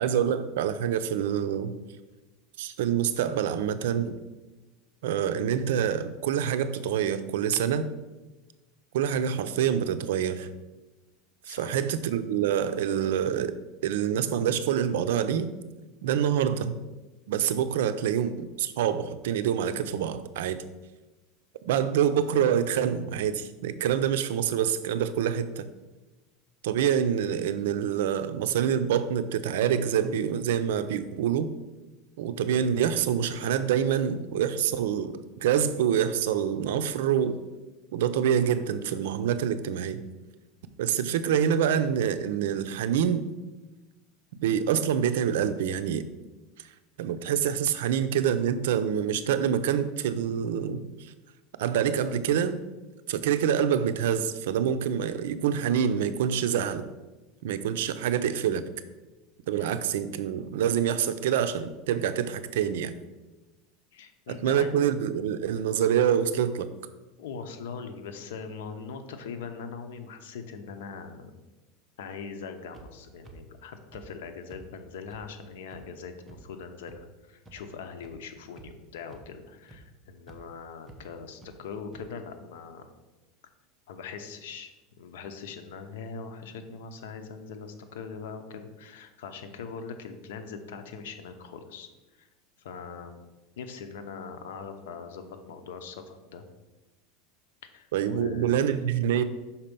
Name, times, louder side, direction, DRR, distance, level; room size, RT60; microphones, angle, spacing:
voice 1, 0.0-1.7 2.6-4.2 5.0-7.9 8.9-10.5 11.5-13.5 13.8-15.5 16.0-16.8 17.3-20.6 21.6-25.7 26.6-31.5 32.2-37.4 37.9-40.0 40.8-43.3 44.4-46.0 46.6-46.7 47.0-51.1 51.6-52.6 53.1-56.9 57.4-58.7 59.5-62.9 64.3-66.7 97.9-99.2, right 9 dB, 85° right, 12 dB, 0.5 m, -26 dB
voice 2, 63.9-64.8 67.2-71.4 72.0-82.9 83.9-92.3 92.6-93.2 93.6-96.4 97.6-98.7, left 5 dB, 90° left, 7 dB, 0.8 m, -41 dB
sound 1, 72.7-72.9 73.2-73.4 73.9-74.0 74.5-74.6 75.1-75.2 75.7-75.8 76.3-76.4 76.9-77.0 77.5-77.6 78.0-78.1 78.5-78.8 79.1-79.2 79.7-79.8 80.3-80.4 80.9-81.0 81.4-81.5 81.9-82.0, right 3 dB, 10° right, 0.8 m, -49 dB
5.8 x 4.3 x 5.3 m, 1.1 s
supercardioid pair, 155°, 0 cm